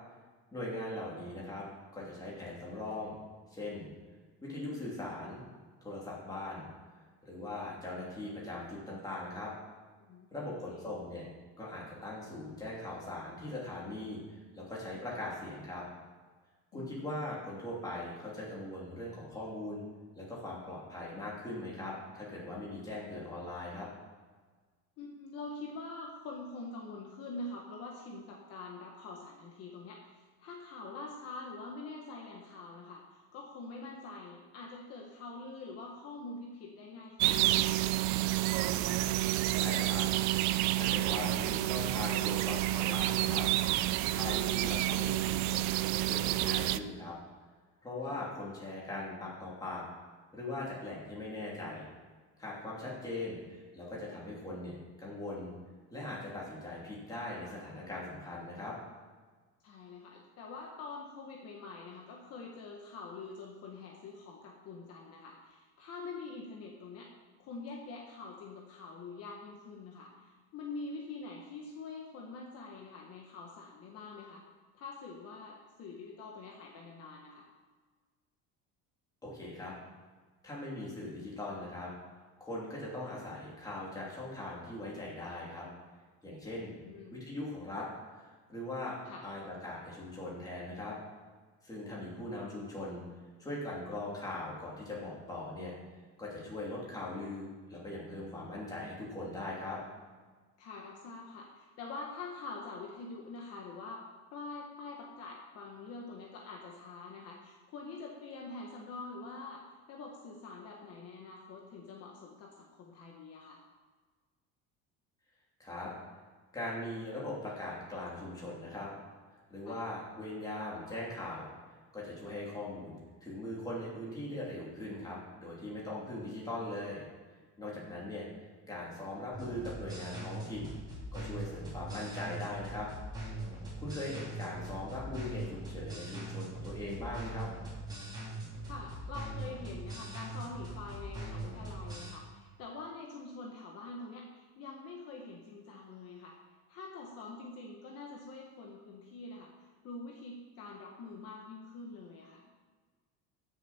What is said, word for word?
หน่วยงานเหล่านี้นะครับก็จะใช้แผนสำรองเช่นวิทยุสื่อสารโทรศัพท์บ้านหรือว่าเจ้าหน้าที่ประจำจุดต่างๆครับระบบขนส่งเนี่ยก็อาจจะตั้งศูนย์แจ้งข่าวสารที่สถานีแล้วก็ใช้ประกาศเสียงครับคุณคิดว่าคนทั่วไปเขาจะกังวลเรื่องของข้อมูลและก็ความปลอดภัยมากขึ้นไหมครับถ้าเกิดว่าไม่มีแจ้งเตือนออนไลน์ครับอืมเราคิดว่าคนคงกังวลขึ้นนะคะเพราะว่าชินกับการรับข่าวสารทันทีตรงเนี้ยถ้าข่าวล่าช้าหรือว่าไม่แน่ใจแหล่งข่าวนะคะก็คงไม่มั่นใจอาจจะเกิดข่าวลือหรือว่าข้อมูลผิดๆได้ง่ายขึ้นใช่ครับเรียกว่าต้องการตรวจสอบออนไลน์นะครับข่าวที่เราต้องมีง่ายขึ้นครับเพราะว่าคนแชร์กันปากต่อปากหรือว่าจากแหล่งที่ไม่แน่ใจขาดความชัดเจนแล้วก็จะทำให้คนเนี่ยกังวลและอาจจะตัดสินใจผิดได้ในสถานการณ์สำคัญนะครับ ใช่เลยค่ะแต่ว่าตอนโควิดใหม่ๆนะคะก็เคยเจอข่าวลือจนคนแห่ซื้อของกักตุนกันนะคะถ้าไม่มีอินเทอร์เน็ตตรงเนี้ยคงแยกแยะข่าวจริงกับข่าวลือยากยิ่งขึ้นนะคะมันมีวิธีไหนที่ช่วยให้คนมั่นใจน่ะค่ะในข่าวสารได้บ้างไหมคะถ้าสื่อว่าสื่อดิจิทัลตรงเนี้ยหายไปนานๆน่ะค่ะโอเคครับถ้าไม่มีสื่อดิจิตอลนะครับคนก็จะต้องอาศัยข่าวจากช่องทางที่ไว้ใจได้ครับอย่างเช่นอืมวิทยุของรัฐหรือว่าค่ะป้ายประกาศในชุมชนแทนนะครับซึ่งถ้ามีผู้นำชุมชนช่วยกลั่นกรองข่าวก่อนที่จะบอกต่อเนี่ยก็จะช่วยลดข่าวลือแล้วก็ยังเพิ่มความมั่นใจให้ทุกคนได้ครับ ค่ะรับทราบค่ะแต่ว่าถ้าข่าวจากวิทยุนะคะหรือว่าป้ายป้ายประกาศบางเรื่องตรงเนี้ยก็อาจจะช้านะคะควรที่จะเตรียมแผนสำรองหรือว่าระบบสื่อสารแบบไหนในอนาคตถึงจะเหมาะสมกับสังคมไทยดีอะค่ะครับการมีระบบประกาศกลางชุมชนนะครับหรือว่าค่ะเวรยามแจ้งข่าวก็จะช่วยให้ข้อมูลถึงมือคนในพื้นที่ได้เร็วขึ้นครับโดยที่ไม่ต้องพึ่งดิจิตอลเลยนอกจากนั้นเนี่ยการซ้อมรับมือกับหน่วยงานท้องถิ่นก็ช่วยเสริมความมั่นใจได้นะครับคุณเคยเห็นการซ้อมรับมือเหตุฉุกเฉินในชุมชนของตัวเองบ้างไหมครับ ค่ะเราเคยเห็นนะคะการซ้อมหนีไฟในมหาวิทยาลัยอะค่ะแต่ว่าในชุมชนแถวบ้านตรงเนี้ยยังไม่เคยเห็นจริงจังเลยค่ะถ้าจัดซ้อมจริงๆก็น่าจะช่วยให้คนพื้นที่นะคะรู้วิธีการรับมือมากยิ่งขึ้นเลยอะค่ะ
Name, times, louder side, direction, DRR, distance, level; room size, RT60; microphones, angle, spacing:
voice 1, 0.5-1.6 1.9-3.2 3.5-3.9 4.4-5.4 5.8-6.6 7.2-9.5 10.3-11.3 11.6-15.8 16.7-19.8 20.2-23.9 39.5-40.1 40.7-43.5 44.1-47.1 47.8-49.8 50.3-51.8 52.4-55.5 55.9-58.7 79.2-79.7 80.4-81.9 82.4-85.7 86.2-86.7 87.1-87.9 88.1-89.0 89.2-91.0 91.6-93.0 93.4-95.7 96.2-99.8 115.6-115.9 116.5-118.9 119.5-121.5 121.9-127.0 127.6-128.3 128.7-130.7 131.1-132.9 133.8-137.5, left 2 dB, 10° left, -5 dB, 3.2 m, -40 dB
voice 2, 10.0-10.9 16.7-17.1 25.0-37.7 48.0-48.2 59.6-67.1 67.4-74.4 74.7-77.4 86.8-87.2 89.0-89.2 98.2-98.5 100.6-104.0 104.3-109.6 109.9-113.6 119.6-119.8 127.8-128.0 138.7-146.4 146.7-152.4, left 3 dB, 50° left, 0 dB, 1.4 m, -45 dB
sound 1, 37.2-46.8, right 16 dB, 65° right, 0.5 m, -29 dB
sound 2, 129.3-142.1, right 1 dB, 10° right, 3.2 m, -42 dB
14.5 x 7.1 x 4.4 m, 1.4 s
cardioid pair, 160°, 31 cm